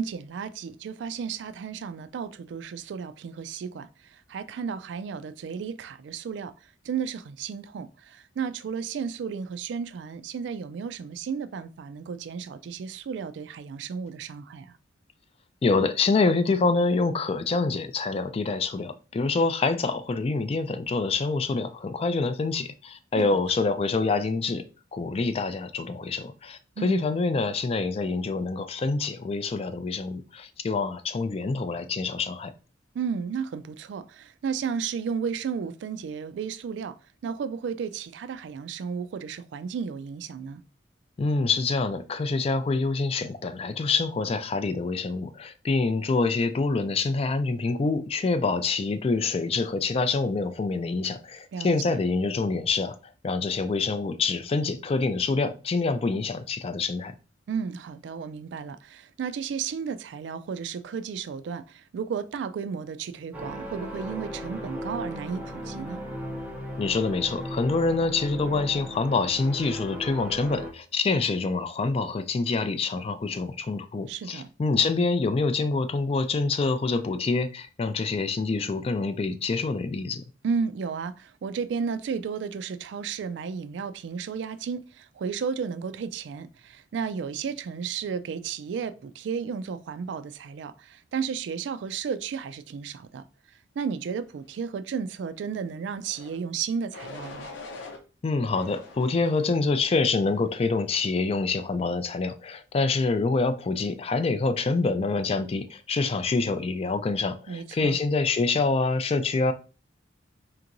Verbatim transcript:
捡垃圾，就发现沙滩上呢到处都是塑料瓶和吸管，还看到海鸟的嘴里卡着塑料，真的是很心痛。那除了限塑令和宣传，现在有没有什么新的办法能够减少这些塑料对海洋生物的伤害啊？有的，现在有些地方呢用可降解材料替代塑料，比如说海藻或者玉米淀粉做的生物塑料，很快就能分解。还有塑料回收押金制，鼓励大家主动回收。科技团队呢现在也在研究能够分解微塑料的微生物，希望啊从源头来减少伤害。嗯，那很不错。那像是用微生物分解微塑料，那会不会对其他的海洋生物或者是环境有影响呢？嗯，是这样的，科学家会优先选本来就生活在海里的微生物，并做一些多轮的生态安全评估，确保其对水质和其他生物没有负面的影响。了解。现在的研究重点是啊，让这些微生物只分解特定的塑料，尽量不影响其他的生态。嗯，好的，我明白了。那这些新的材料或者是科技手段，如果大规模的去推广，会不会因为成本高而难以普及呢？你说的没错，很多人呢其实都关心环保新技术的推广成本。现实中啊，环保和经济压力常常会出现冲突。是的。你身边有没有见过通过政策或者补贴让这些新技术更容易被接受的例子？嗯，有啊，我这边呢最多的就是超市买饮料瓶收押金，回收就能够退钱。那有一些城市给企业补贴用作环保的材料，但是学校和社区还是挺少的。那你觉得补贴和政策真的能让企业用新的材料吗？嗯，好的。补贴和政策确实能够推动企业用一些环保的材料，但是如果要普及，还得靠成本慢慢降低，市场需求也要跟上。没错。可以先在学校啊、社区啊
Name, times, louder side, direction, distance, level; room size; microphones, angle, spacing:
voice 1, 0.0-3.9 4.3-6.5 6.9-14.7 23.1-23.3 23.6-23.7 26.8-27.1 32.9-36.9 37.2-40.6 51.5-52.0 57.5-66.0 74.1-74.5 80.4-93.2 93.8-97.5 107.5-108.0, right 6 dB, 65° right, 0.3 m, -33 dB
voice 2, 15.6-24.6 24.9-32.5 41.2-53.0 53.2-57.1 66.8-80.2 98.2-109.5, left 3 dB, 30° left, 0.3 m, -26 dB
sound 1, 63.3-70.7, equal, 10° right, 0.7 m, -37 dB
sound 2, 96.0-96.4 96.9-98.0 98.5-99.6 100.1-100.6, left 3 dB, 80° left, 0.8 m, -43 dB
4.4 x 2.9 x 2.5 m
head